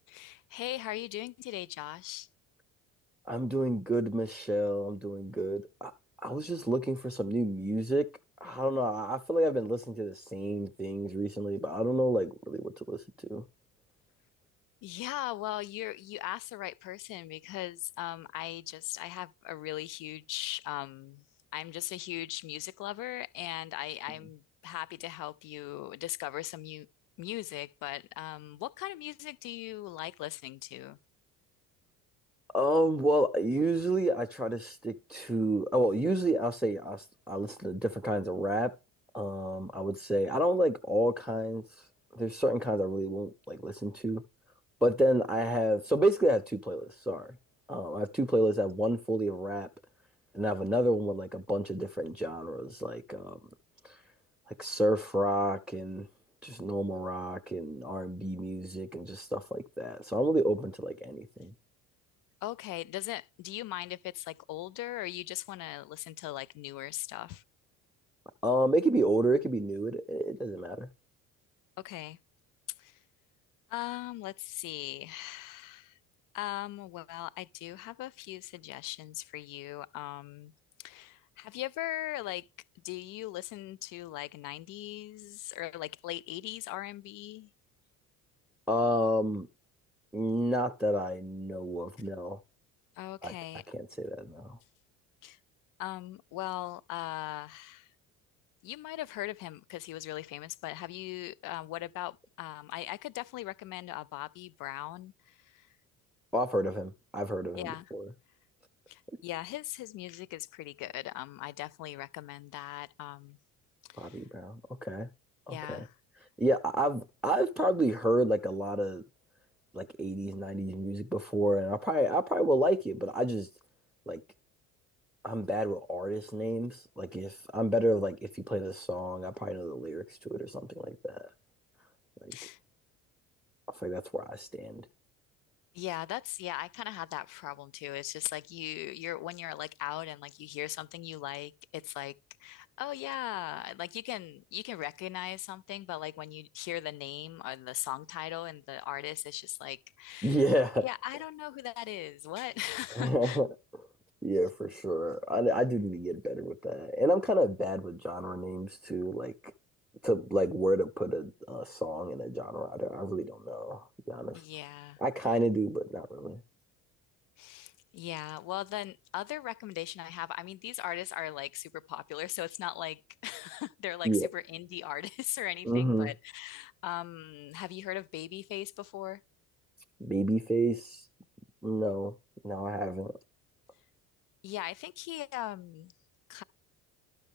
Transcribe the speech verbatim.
Hey, how are you doing today, Josh? I'm doing good, Michelle. I'm doing good. I, I was just looking for some new music. I don't know. I I feel like I've been listening to the same things recently, but I don't know like really what to listen to. Yeah, well, you're you asked the right person because um I just I have a really huge um I'm just a huge music lover and I Mm. I'm happy to help you discover some new music, but um what kind of music do you like listening to? Um, well, usually I try to stick to, oh, well, usually I'll say I'll, s- I listen to different kinds of rap. Um, I would say I don't like all kinds. There's certain kinds I really won't like listen to. But then I have, so basically I have two playlists, sorry. Um, I have two playlists. I have one fully of rap, and I have another one with like a bunch of different genres, like um, like surf rock and just normal rock and R and B music and just stuff like that. So I'm really open to like anything. Okay, doesn't do you mind if it's like older or you just want to listen to like newer stuff? Um, it could be older, it could be new. It it doesn't matter. Okay. Um, let's see. Um, well, I do have a few suggestions for you. Um, have you ever like do you listen to like nineties or like late eighties R and B? Um, Not that I know of. No, I I Okay. can't say that. No. Um, well, uh you might have heard of him because he was really famous, but have you uh, what about um I I could definitely recommend uh, Bobby Brown. Well, I've heard of him. I've heard of him Yeah. before. Yeah, his his music is pretty good. Um, I definitely recommend that. Um, Bobby Brown. Okay. yeah. Okay. Yeah, I've I've probably heard like a lot of like eighties, nineties music before, and I probably I probably will like it, but I just like I'm bad with artist names. Like if I'm better like if you play the song, I probably know the lyrics to it or something like that. Like I feel like that's where I stand. Yeah, that's yeah, I kind of had that problem too. It's just like you you're when you're like out and like you hear something you like, it's like, oh yeah, like you can you can recognize something, but like when you hear the name or the song title and the artist, it's just like, Yeah. yeah, I don't know who that is. What? Yeah, for sure. I I do need to get better with that. And I'm kind of bad with genre names too, like to like where to put a, a song in a genre. I, don't- I really don't know, to be honest. Yeah. I kind of do, but not really. Yeah, well, then other recommendation I have, I mean, these artists are like super popular, so it's not like they're like Yeah. super indie artists or anything, but hmm um, have you heard of Babyface before? Babyface? No, no, I haven't. Yeah, I think he um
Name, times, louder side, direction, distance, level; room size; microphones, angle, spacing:
voice 1, 0.1-2.3 14.8-21.2 21.5-26.9 27.2-31.0 62.4-67.4 71.8-72.2 72.8-73.0 73.7-75.9 76.3-80.5 80.8-82.5 82.8-87.5 93.0-93.6 95.2-95.4 95.8-97.9 98.6-105.7 107.5-107.9 108.9-113.4 113.9-114.3 115.5-116.0 132.3-132.6 135.7-142.1 142.4-150.4 150.8-153.4 164.3-165.0 167.4-179.2 184.4-185.9 186.3-186.4, left 16 dB, 50° left, 0.5 m, -39 dB
voice 2, 3.3-5.9 6.2-8.1 8.4-13.4 32.5-38.7 39.1-41.9 42.1-44.2 44.8-47.4 47.7-49.7 50.3-53.4 53.8-54.0 54.5-56.1 56.4-61.5 68.4-70.9 88.7-89.5 90.1-92.4 93.2-93.3 93.7-94.6 106.3-108.1 114.0-115.1 115.5-115.9 116.4-119.0 119.7-123.5 124.1-124.2 125.2-131.3 132.2-132.4 133.7-134.8 150.2-150.8 153.0-153.5 154.2-159.3 160.0-164.4 165.0-166.4 174.0-174.3 175.6-176.1 180.0-181.1 181.6-182.1 182.4-183.1, right 1 dB, ahead, 0.5 m, -30 dB
12.0 x 5.4 x 3.6 m
hypercardioid pair, 65°, 43 cm